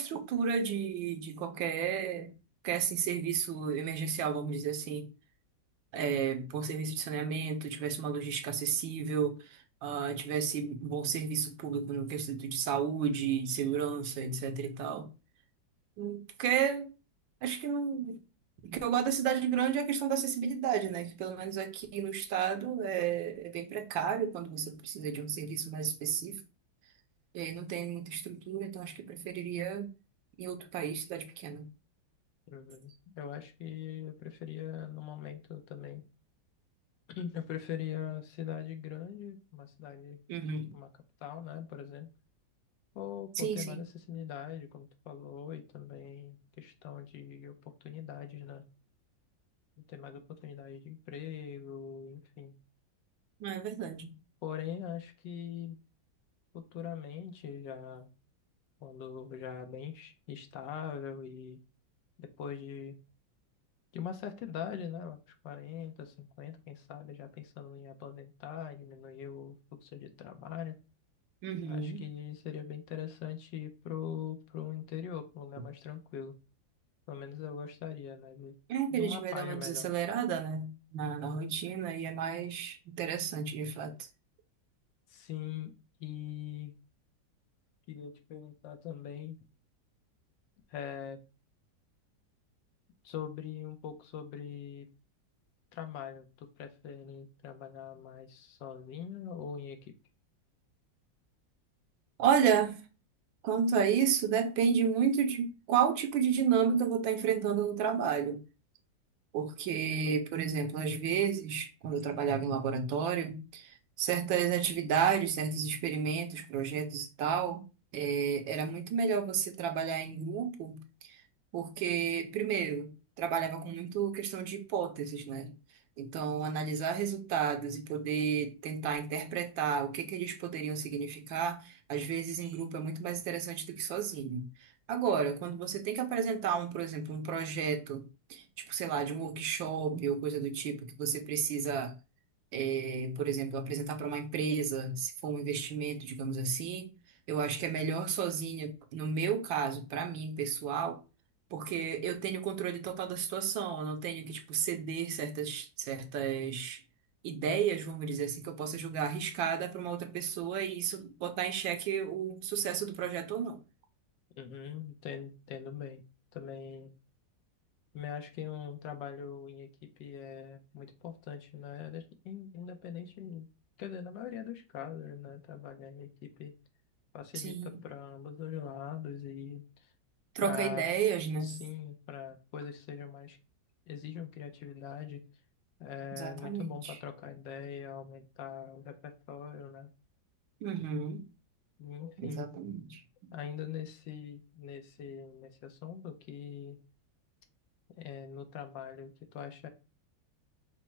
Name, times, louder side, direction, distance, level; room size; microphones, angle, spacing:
voice 1, 0.0-2.3 2.6-5.1 5.9-15.1 16.0-16.9 17.4-18.2 18.6-26.4 27.3-29.9 30.4-31.7 40.3-40.7 43.4-43.9 53.4-54.2 71.4-72.0 78.7-83.9 102.2-102.8 103.4-108.4 109.3-117.6 117.9-120.8 121.5-122.9 123.2-125.5 126.0-134.5 134.9-138.0 138.3-141.9 142.5-146.9 147.3-151.0 151.5-156.8 157.2-163.6 177.3-177.8 180.3-181.6 186.1-187.0 190.6-191.2 192.2-193.0, right 7 dB, 85° right, 1.5 m, -32 dB
voice 2, 32.5-36.1 37.1-40.2 40.7-40.9 41.2-42.1 42.9-48.6 49.9-52.6 54.4-55.8 56.5-58.1 58.8-61.6 62.2-63.0 63.9-65.2 65.4-69.6 69.8-70.8 71.6-76.3 77.1-78.5 78.9-79.9 85.1-85.7 86.0-86.7 87.9-89.4 90.7-91.2 93.0-94.9 95.7-99.9 164.4-166.0 166.3-166.9 167.9-169.7 170.0-173.5 173.8-176.5 177.1-179.9 180.4-180.8 181.4-183.4 183.9-185.2 185.8-189.9 191.8-192.5 193.3-196.8 198.0-199.7, left 9 dB, 75° left, 1.3 m, -42 dB
5.2 x 2.1 x 4.5 m
omnidirectional pair, 2.0 m